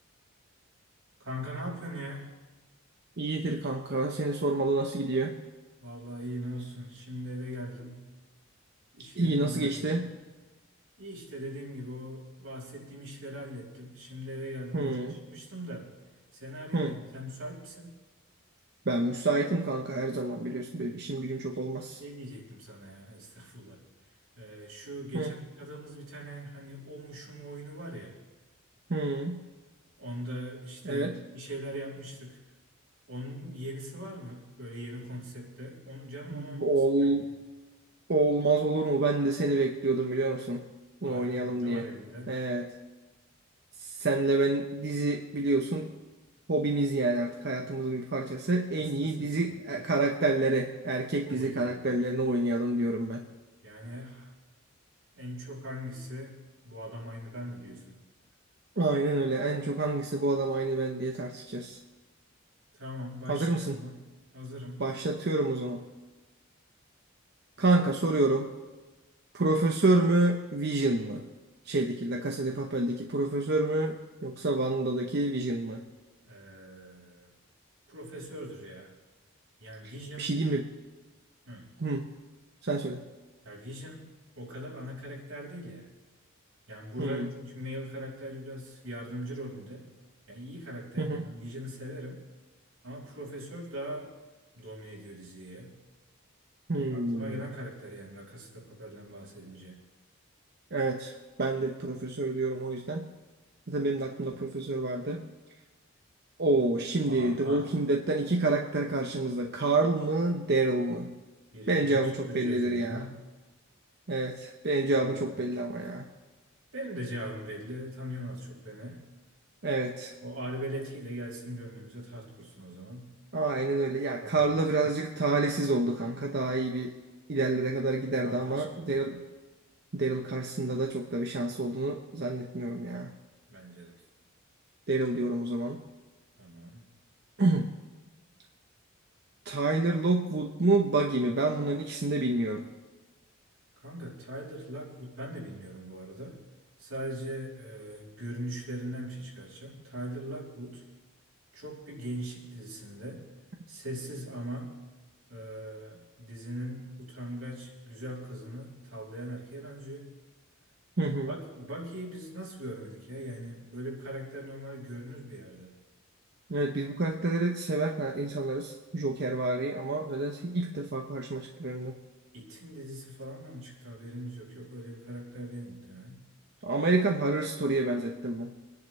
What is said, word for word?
Kanka ne yapıyorsun ya? İyidir kanka. Seni sormalı nasıl gidiyor? Vallahi iyi ne olsun. Şimdi eve geldim. İş İyi nasıl gücümden. geçti? İyi işte dediğim gibi o bahsettiğim işleri hallettim. Şimdi eve geldim. Duşa Hmm. çıkmıştım da. Seni arayayım dedim. Hmm. Sen müsait misin? Ben müsaitim kanka her zaman biliyorsun. Benim işim gücüm çok olmaz. Şey diyecektim sana ya. Estağfurullah. Ee, şu geçen Hmm. oynadığımız bir tane hani o mu şu mu oyunu var ya. Hmm. Onda işte Evet. bir şeyler yapmıştık. Onun yenisi var mı? Böyle yeni konsepte. Onun canım onu oynamak istiyor Ol, ya. olmaz olur mu? Ben de seni bekliyordum biliyor musun? Bunu Harbi mi? oynayalım Ne var diye. elinde? Evet. Senle ben dizi biliyorsun. Hobimiz yani artık hayatımızın bir parçası. En iyi Hastasın. dizi e, karakterleri, erkek dizi karakterlerini oynayalım diyorum ben. Yani en çok hangisi bu adam aynı ben mi diyorsun? Aynen öyle. En çok hangisi bu adam aynı ben diye tartışacağız. Tamam Hazır başla o mısın? zaman. Hazırım. Başlatıyorum o zaman. Kanka soruyorum. Profesör mü, Vision mı? Şeydeki La Casa de Papel'deki profesör mü yoksa Wanda'daki Vision mı? Ee, profesördür ya. Yani Bir Vision, şey diyeyim mi? hı. Hı, sen söyle. Ya Vision o kadar ana karakter değil ya. Yani burada Hı, çünkü male karakter biraz yardımcı rolünde. Yani iyi hı, karakter. hı. Ben Vision'ı severim. Ama profesör daha domine ediyor diziye. Aklıma Hmm. gelen karakter yani La Casa de Papel'den bahsedince. Evet, ben de profesör diyorum o yüzden. Zaten benim de aklımda profesör vardı. Oo, şimdi The Aha. Walking Dead'ten iki karakter karşımızda. Carl mı, Daryl mı? Benim Birbirinden cevabım çok sürpriz bellidir resmen. ya. Evet, benim cevabım çok belli ama ya. Benim de cevabım belli. Tanıyorsun az çok beni. Evet. O arbeletiyle gelsin gönlümüze taht kursun o zaman. Aynen öyle. Ya Karlı birazcık talihsiz oldu kanka. Daha iyi bir ilerlere kadar giderdi ama Kardeşim Daryl, Daryl karşısında da çok da bir şans olduğunu zannetmiyorum ya. bence de. Daryl diyorum o zaman. Tamam. Tyler Lockwood mu Buggy mi? Ben bunların ikisini de bilmiyorum. Kanka Tyler Lockwood ben de bilmiyorum bu arada. Sadece e, görünüşlerinden bir şey çıkartacağım. Tyler Lockwood çok bir gençlik dizisinde sessiz ama e, dizinin utangaç güzel kızını tavlayan erkeğe benziyor. Hı hı. Bak, Bucky'yi biz nasıl görmedik ya? Yani böyle bir karakter normal görünür bir yerde. Evet biz bu karakterleri seven insanlarız. Joker vari ama nedense ilk defa karşıma çıktı benim de. It'in dizisi falan da mı çıktı haberimiz yok. Yok öyle bir karakter değil muhtemelen. American Horror Story'ye benzettim ben.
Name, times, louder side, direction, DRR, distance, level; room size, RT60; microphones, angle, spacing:
voice 1, 1.2-2.3 5.8-8.0 8.9-9.9 11.0-15.9 16.3-18.0 21.9-23.8 24.3-28.2 30.0-32.4 33.1-36.6 37.0-37.1 41.0-42.4 48.8-49.8 51.2-51.9 53.6-54.3 55.1-58.0 62.7-64.0 64.3-64.8 76.2-77.3 77.9-78.9 79.6-80.4 81.5-81.7 83.4-84.1 84.3-85.9 86.7-89.9 90.3-92.2 92.8-94.1 94.5-95.8 96.7-99.8 104.3-104.4 107.1-107.7 111.5-113.2 114.9-115.4 116.7-119.0 120.2-123.1 124.2-124.5 124.8-124.9 128.2-129.2 133.5-134.0 136.4-136.8 143.8-146.4 146.8-150.8 151.5-153.2 153.7-154.7 155.3-160.1 161.3-165.7 172.3-176.2, equal, 85° right, -4 dB, 5.1 m, -41 dB
voice 2, 3.2-5.4 9.2-10.0 14.7-15.2 16.7-16.9 18.9-22.0 25.1-25.3 28.9-29.4 30.8-31.2 36.3-37.3 38.1-40.6 41.0-41.9 42.3-42.7 43.8-45.9 46.5-53.2 58.8-61.8 63.3-63.8 64.8-65.8 67.6-68.5 69.3-71.2 71.6-75.8 80.2-80.7 81.8-82.1 82.6-83.0 87.0-87.3 91.0-91.3 96.7-97.4 100.7-101.1 101.4-103.0 103.7-105.2 106.4-111.1 111.7-113.1 114.1-116.1 119.6-120.1 123.3-126.9 127.3-129.2 129.9-133.1 134.9-135.8 137.4-137.7 139.4-142.6 161.0-161.3 166.5-172.0 176.6-178.5, right 2 dB, 50° right, 2 dB, 0.9 m, -28 dB
27.0 x 10.5 x 3.2 m, 1.2 s
head